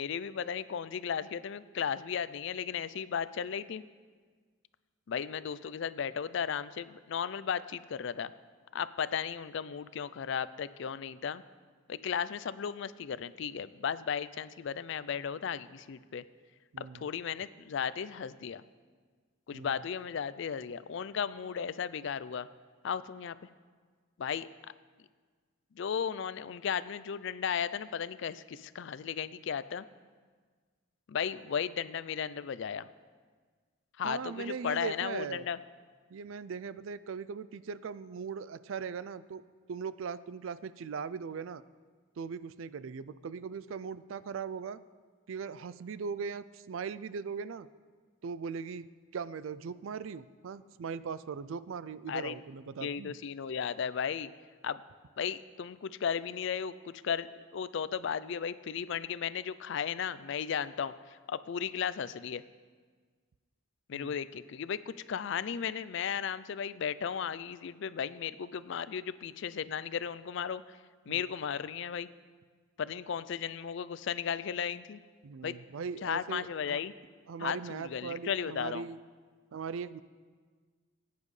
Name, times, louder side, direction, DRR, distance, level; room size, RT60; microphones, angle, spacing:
voice 1, 0.0-3.8 5.1-8.3 8.7-11.4 11.9-16.2 16.8-18.6 19.5-22.5 22.8-23.4 24.2-24.5 25.7-29.8 31.1-32.9 34.0-35.6 52.1-52.3 52.8-54.3 54.6-54.8 55.2-62.4 63.9-70.8 71.1-72.1 72.8-75.0 75.4-75.5 76.0-76.9 77.4-78.9, left 7 dB, 60° left, 16 dB, 0.4 m, -35 dB
voice 2, 16.7-17.1 19.5-19.8 34.0-35.5 36.1-39.4 39.7-41.6 42.2-44.8 45.3-47.7 48.2-48.9 49.1-53.2 63.9-64.1 71.1-71.2 75.2-76.8 77.3-79.0 79.5-80.0, right 6 dB, 70° right, 16 dB, 0.4 m, -39 dB
20.0 x 9.5 x 3.2 m, 1.5 s
head